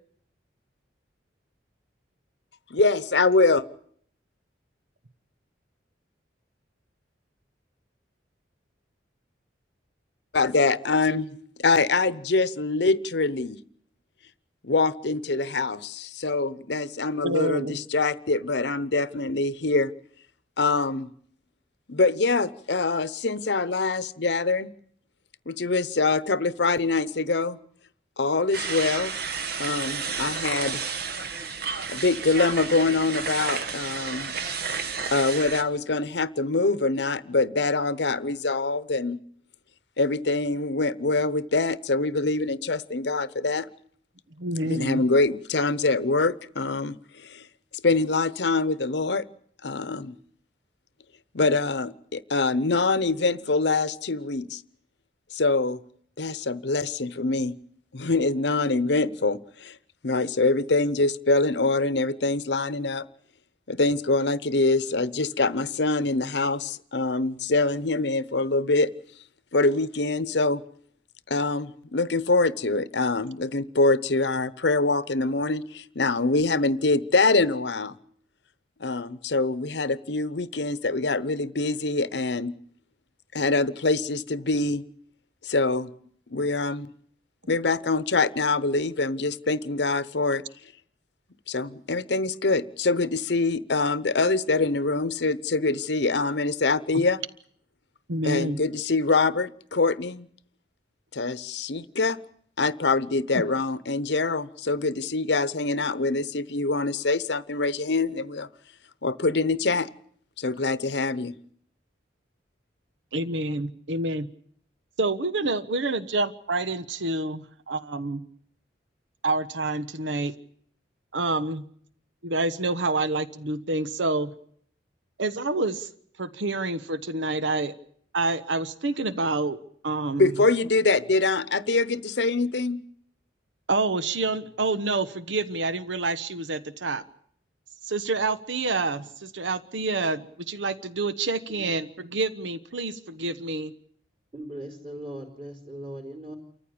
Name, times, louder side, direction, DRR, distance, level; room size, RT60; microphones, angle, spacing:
voice 1, 2.7-3.6 10.3-13.6 14.6-19.9 20.6-21.1 21.9-24.7 25.5-27.6 28.2-29.1 29.6-30.8 31.9-34.3 35.1-39.2 40.0-43.7 44.6-47.5 47.8-49.3 49.6-50.2 51.3-54.6 55.3-55.8 56.2-57.5 57.9-59.8 60.0-63.1 63.7-68.9 69.5-70.6 71.3-78.0 78.8-82.5 83.3-84.8 85.4-85.9 86.3-86.9 87.5-90.4 91.5-97.2 98.2-100.3 101.1-102.2 102.6-108.5 109.0-109.9 110.4-111.3 130.2-132.8, left 3 dB, 65° left, 16 dB, 0.9 m, -24 dB
voice 2, 17.2-17.8 44.4-45.0 96.9-97.0 98.1-98.6 113.1-114.3 115.0-118.2 119.2-120.3 121.1-121.6 122.2-124.3 125.2-125.9 126.2-127.7 128.1-129.6 129.8-130.3 133.7-137.0 137.8-143.7, right 2 dB, 80° right, 13 dB, 1.1 m, -27 dB
sound 1, 28.5-35.6, right 5 dB, 55° right, 1.5 m, -31 dB
voice 3, 144.3-146.3, right 1 dB, 35° right, -7 dB, 4.6 m, -39 dB
28.5 x 14.5 x 8.7 m, 0.63 s
head